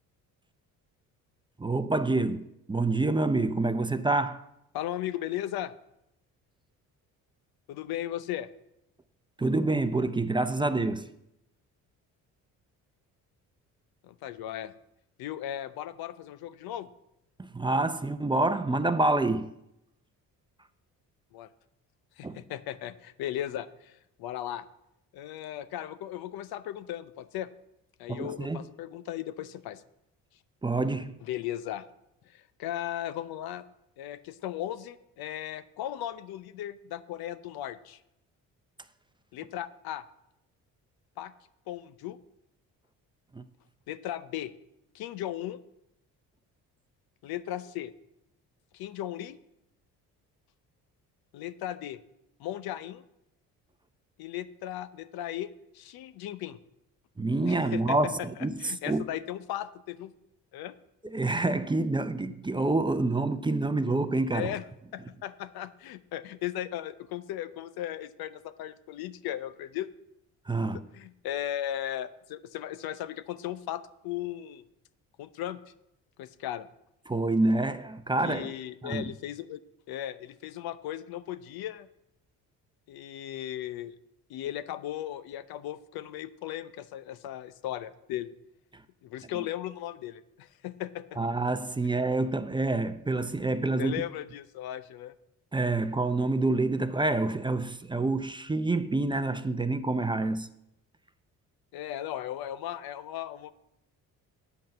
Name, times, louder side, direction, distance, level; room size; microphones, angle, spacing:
voice 1, 1.6-4.4 9.4-11.1 17.4-19.5 22.2-22.4 28.1-28.7 30.6-31.2 43.3-43.5 57.2-59.0 61.0-64.6 70.5-70.9 77.1-78.5 78.8-79.1 91.2-94.0 95.5-100.5, right 2 dB, 15° right, 0.6 m, -27 dB
voice 2, 4.7-5.7 7.7-8.5 14.0-14.7 15.2-16.9 21.3-21.5 22.2-24.6 25.1-27.5 28.0-29.8 31.2-31.8 32.3-33.6 34.0-38.0 39.3-40.0 41.2-41.3 41.7-42.2 43.9-44.5 44.9-45.6 47.2-47.9 48.7-49.4 51.3-52.0 52.4-53.0 54.2-55.5 55.7-56.6 57.5-58.3 58.6-60.1 60.5-60.7 64.3-64.6 64.9-69.9 70.9-74.6 75.2-75.6 76.2-76.7 78.2-79.6 79.9-81.9 82.9-83.9 84.3-88.3 89.0-91.2 93.8-95.1 101.7-103.5, left 12 dB, 75° left, 0.7 m, -36 dB
9.1 x 5.5 x 7.7 m
supercardioid pair, 75°, 37 cm